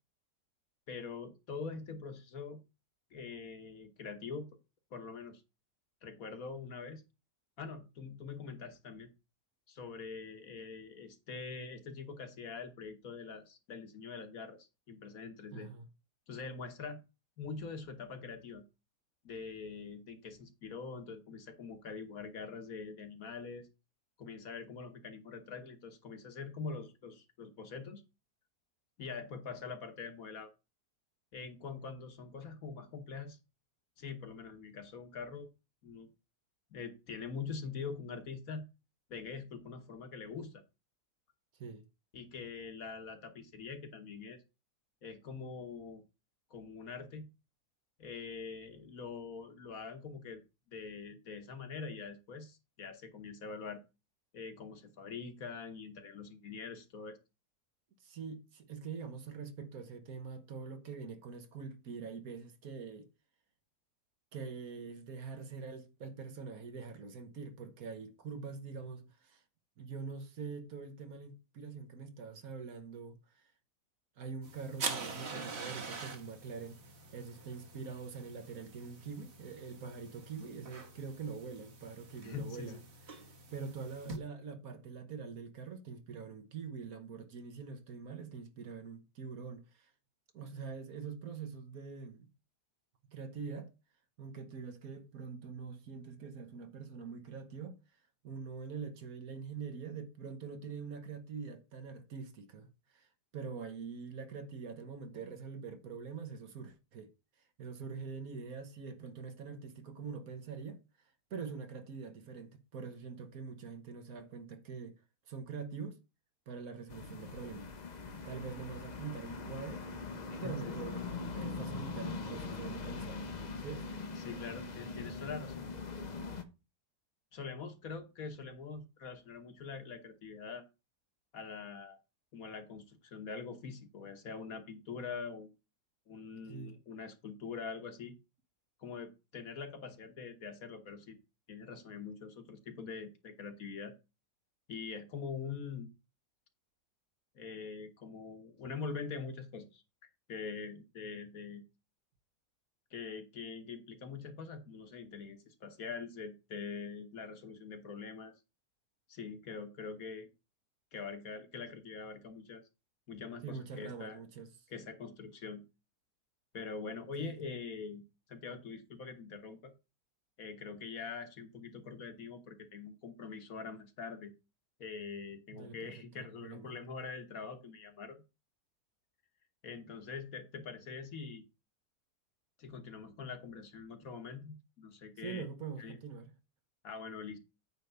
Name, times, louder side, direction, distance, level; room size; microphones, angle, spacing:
voice 1, 0.9-2.6 3.1-4.5 4.9-5.4 6.0-7.0 7.6-9.1 9.7-15.7 16.3-17.0 17.4-18.6 19.2-23.7 24.2-28.0 29.0-30.5 31.3-33.4 34.0-35.5 35.8-36.1 36.7-38.7 39.1-40.6 42.1-44.4 45.0-46.0 46.5-47.3 48.0-50.4 50.7-53.8 54.3-57.2 82.2-82.8 120.3-120.9 124.2-125.6 127.3-130.6 131.3-132.0 132.3-135.5 136.1-138.2 138.8-141.2 141.5-143.9 144.7-145.9 147.3-151.6 152.9-158.3 159.1-160.3 160.9-162.6 163.1-164.2 164.7-165.6 166.5-168.0 168.3-169.7 170.4-174.3 174.8-178.2 179.6-181.4 182.6-185.5 185.8-186.0 186.8-187.4, left 5 dB, 65° left, 1.5 m, -44 dB
voice 2, 15.5-15.9 41.6-41.8 58.0-63.1 64.3-69.4 69.8-73.5 74.2-76.8 77.1-82.8 83.1-83.2 83.5-89.9 90.3-92.3 93.1-93.7 94.2-97.7 98.2-102.7 102.9-103.1 103.3-107.1 107.6-110.8 111.3-114.9 115.3-116.0 116.5-117.7 118.2-119.8 120.4-123.2 123.6-123.9 136.5-136.7 163.4-164.5 167.2-167.3 175.5-176.8 185.2-186.3, right 5 dB, 65° right, 1.5 m, -44 dB
sound 1, 74.4-84.2, right 4 dB, 45° right, 1.5 m, -45 dB
sound 2, 116.9-126.4, left 4 dB, 40° left, 0.6 m, -42 dB
9.0 x 3.3 x 6.7 m
omnidirectional pair, 1.7 m